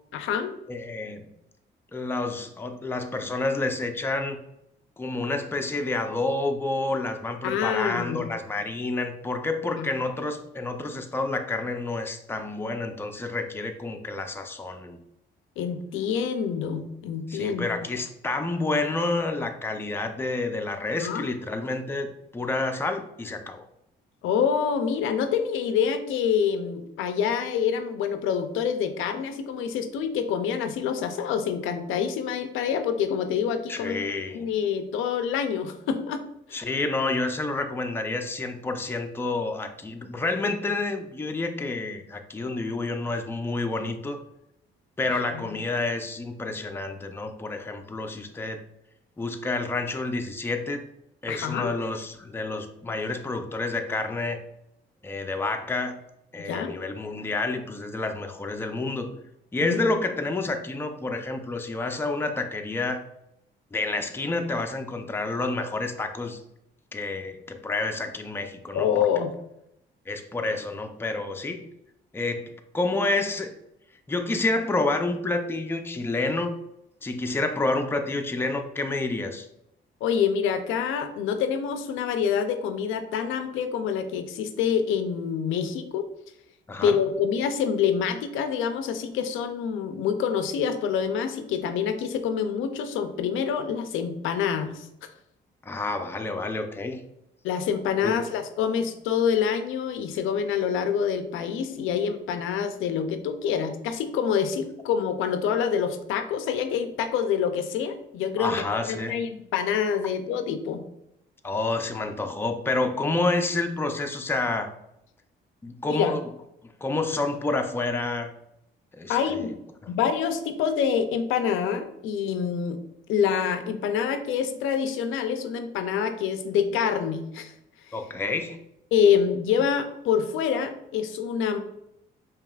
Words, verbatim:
Ajá. eh, los, o- las personas les echan como una especie de adobo, las van preparando, Ah, las marinan. ¿Por qué? Porque en ajá. otros, en otros estados la carne no es tan buena, entonces requiere como que la sazonen. Entiendo, Sí, pero entiendo. aquí es tan bueno la calidad de, de la res que Ajá. literalmente pura sal y se acabó. Oh, mira, no tenía idea que mm, allá eran, bueno, productores de carne, así como dices tú, y que comían así los asados. Encantadísima de ir para allá, porque como te digo, aquí comemos Sí. carne todo el año. Sí, no, yo se lo recomendaría cien por ciento aquí. Realmente yo diría que aquí donde vivo yo no es muy bonito, pero la comida es impresionante, ¿no? Por ejemplo, si usted busca el Rancho del diecisiete, es uno de Ajá, los, de los mayores productores de carne eh, de vaca eh, a ya, nivel mundial y pues es de las mejores del mundo. Y es de lo que tenemos aquí, ¿no? Por ejemplo, si vas a una taquería de en la esquina, te vas a encontrar los mejores tacos que, que pruebes aquí en México, ¿no? Porque oh, es por eso, ¿no? Pero sí, eh, ¿cómo es? Yo quisiera probar un platillo chileno. Si quisiera probar un platillo chileno, ¿qué me dirías? oye, mira, acá no tenemos una variedad de comida tan amplia como la que existe en México, pero Ajá, comidas emblemáticas, digamos así, que son muy conocidas por lo demás y que también aquí se comen mucho, son primero las empanadas. ah, vale, vale, ok. Las empanadas las comes todo el año y se comen a lo largo del país y hay empanadas de lo que tú quieras. Casi como decir, como cuando tú hablas de los tacos, allá que hay tacos de lo que sea, yo creo que acá Ajá, sí. también hay empanadas de todo tipo. Oh, se me antojó. Pero ¿cómo es el proceso? O sea, Mira, ¿cómo, cómo son por afuera? Este, hay varios tipos de empanada y mm, la empanada que es tradicional es una empanada que es de carne. ok. Eh, lleva por fuera, es una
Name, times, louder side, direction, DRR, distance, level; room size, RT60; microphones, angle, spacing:
voice 1, 0.1-0.6 7.4-8.3 9.8-9.9 15.6-17.7 21.0-21.3 24.2-34.0 34.3-36.2 45.3-45.5 51.3-51.7 56.4-56.7 59.6-59.8 68.7-69.3 80.0-86.1 86.8-94.9 97.4-110.8 115.8-116.1 119.1-119.5 119.9-122.8 123.1-127.5 128.9-131.6, left 7 dB, 90° left, 8 dB, 0.5 m, -26 dB
voice 2, 0.7-1.3 1.9-4.5 5.0-15.0 17.3-23.6 33.7-34.5 36.5-44.2 45.0-48.6 49.2-50.8 51.2-54.4 55.0-56.0 56.3-59.1 59.5-63.0 63.7-66.4 66.9-69.1 70.1-71.7 72.1-73.5 74.1-76.6 77.0-79.5 86.7-87.0 95.6-97.0 98.0-98.2 108.4-109.1 111.4-114.7 115.6-116.2 116.6-118.3 118.9-119.4 119.8-119.9 127.9-128.6, left 2 dB, 10° left, 5 dB, 0.4 m, -29 dB
4.8 x 2.9 x 2.3 m, 0.80 s
cardioid pair, 90°, 20 cm